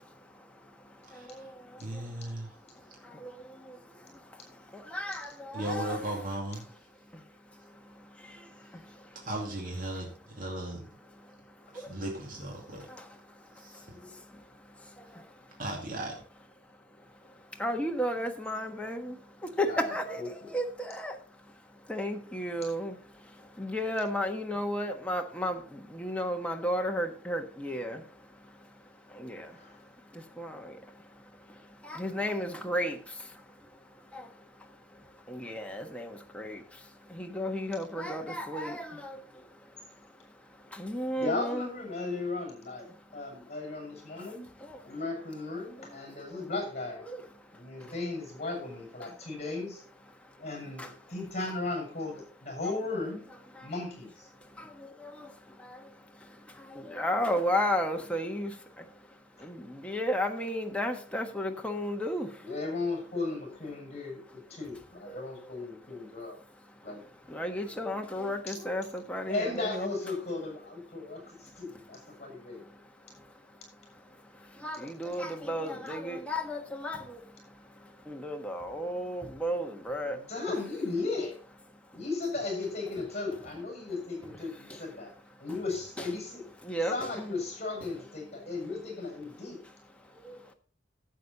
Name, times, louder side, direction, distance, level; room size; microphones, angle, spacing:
voice 1, 1.1-1.5 1.8-2.6 5.5-6.7 9.3-10.9 11.7-12.9 13.5-13.9 15.6-16.1, right 1 dB, 50° right, 2.6 m, -36 dB
voice 2, 4.9-6.0 17.6-19.1 19.6-21.1 21.9-22.9 23.6-25.6 25.9-28.0 29.2-29.4 30.4-30.6 31.9-33.0 35.3-36.6 37.1-39.1 40.8-41.7 47.1-47.2 50.8-50.9 56.9-58.5 59.4-62.3 65.1-65.2 67.3-69.9 74.6-77.0 78.1-80.2 86.0-86.1 86.7-87.3, equal, 5° left, 1.3 m, -33 dB
voice 3, 19.7-20.6 29.5-29.7 41.2-44.5 44.8-47.1 47.5-49.8 50.4-53.3 53.6-54.3 62.4-66.3 66.8-67.0 69.3-72.6 80.0-81.4 81.9-85.1 85.4-86.4 86.9-89.6, left 3 dB, 35° left, 6.5 m, -36 dB
12.0 x 8.3 x 4.1 m
head